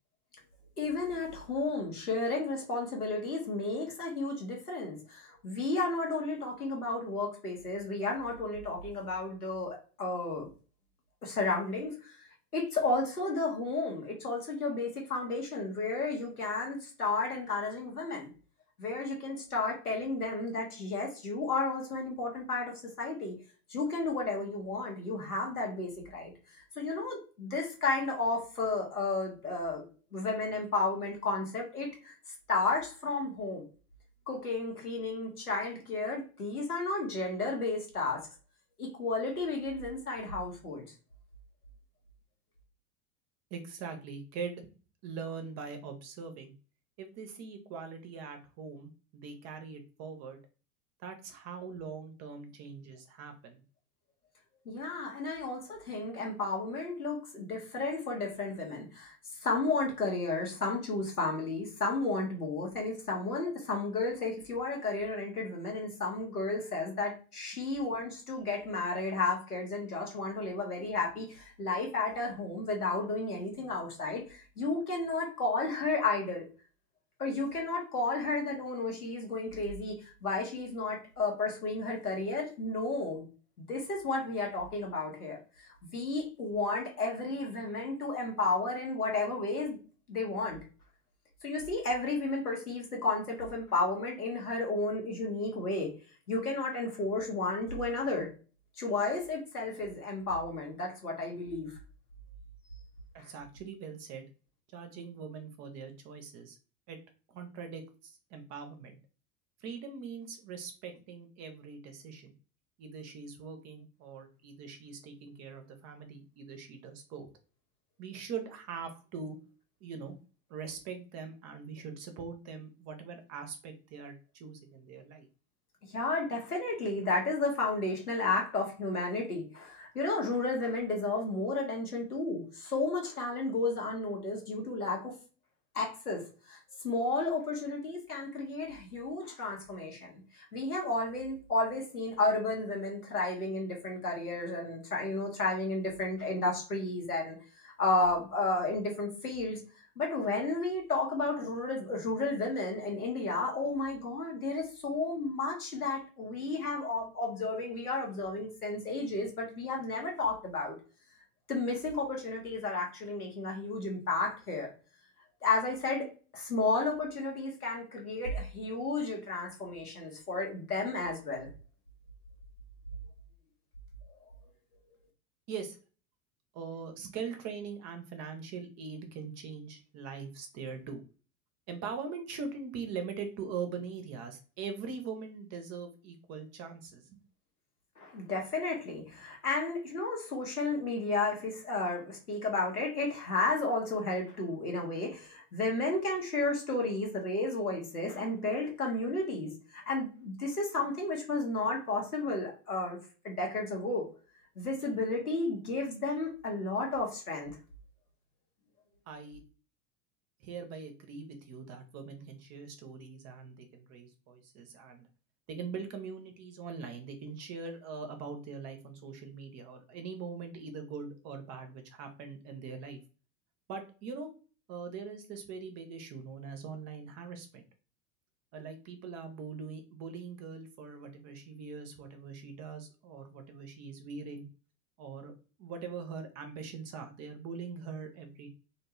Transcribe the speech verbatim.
Even at home, sharing responsibilities makes a huge difference. We are not only talking about workspaces, we are not only talking about the uh, surroundings, it's also the home, it's also your basic foundation where you can start encouraging women, where you can start telling them that yes, you are also an important part of society, you can do whatever you want, you have that basic right. So you know, this kind of uh, uh, uh, women empowerment concept, it starts from home. Cooking, cleaning, childcare, these are not gender based tasks. Equality begins inside households. Exactly. Kid learn by observing. If they see equality at home, they carry it forward. That's how long term changes happen. Yeah, and I also think empowerment looks different for different women. Some want career, some choose family, some want both. And if someone, some girl says, if you are a career oriented woman, and some girl says that she wants to get married, have kids, and just want to live a very happy life at her home without doing anything outside, you cannot call her idol, or you cannot call her that oh no, she is going crazy, why she is not uh, pursuing her career. No, this is what we are talking about here. We want every woman to empower in whatever ways they want. So you see, every woman perceives the concept of empowerment in her own unique way. You cannot enforce one to another. Choice itself is empowerment, that's what I believe. That's actually well said. Judging women for their choices, it contradicts empowerment. Freedom means respecting every decision. Either she is working, or either she is taking care of the family, either she does both. We should have to, you know, respect them, and we should support them, whatever aspect they are choosing in their life. Yeah, definitely. That is the foundational act of humanity. You know, rural women deserve more attention too. So much talent goes unnoticed due to lack of access. Small opportunities can create huge transformation. We have always always seen urban women thriving in different careers and try, you know, thriving in different industries and uh, uh, in different fields. But when we talk about rural rural women in India, oh my God, there is so much that we have ob- observing, we are observing since ages, but we have never talked about. The missing opportunities are actually making a huge impact here. As I said, small opportunities can create huge transformations for them as well. Yes, uh, skill training and financial aid can change lives there too. Empowerment shouldn't be limited to urban areas. Every woman deserve equal chances. Definitely. And you know, social media, if we uh, speak about it, it has also helped too, in a way. Women can share stories, raise voices, and build communities. And this is something which was not possible uh, decades ago. Visibility gives them a lot of strength. I hereby agree with you that women can share stories, and they can raise voices, and they can build communities online. They can share uh, about their life on social media, or any moment, either good or bad, which happened in their life. But you know, uh, there is this very big issue known as online harassment. Uh, like, people are bullying bullying girl for whatever she wears, whatever she does, or whatever she is wearing, or whatever her ambitions are. They are bullying her every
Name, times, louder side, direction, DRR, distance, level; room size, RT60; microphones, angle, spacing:
voice 1, 0.8-10.5 11.2-18.3 18.8-23.3 23.7-32.1 32.5-33.6 34.3-38.3 38.8-40.8 54.6-59.1 59.4-76.5 77.2-83.3 83.7-89.8 90.1-90.6 91.4-95.9 96.3-98.3 98.8-101.7 103.2-103.3 125.9-135.1 135.7-149.6 150.0-160.8 161.5-164.7 165.4-171.5 188.0-203.0 203.2-204.1 204.6-207.5, left 3 dB, 90° left, 0 dB, 1.1 m, -32 dB
voice 2, 43.5-44.6 45.0-46.5 47.0-50.4 51.0-53.6 103.1-104.3 104.7-106.6 106.9-107.0 107.3-109.0 109.6-112.3 112.8-117.3 118.0-119.4 119.8-120.1 120.5-125.3 175.5-175.8 176.5-181.0 181.7-187.2 209.1-209.4 210.4-215.1 215.5-223.0 223.7-224.3 224.7-227.6 228.5-234.5 235.0-235.3 235.6-238.5, right 5 dB, 35° right, 6 dB, 0.6 m, -42 dB
2.5 x 2.2 x 3.0 m, 0.35 s
figure-of-eight pair, 85°, 44 cm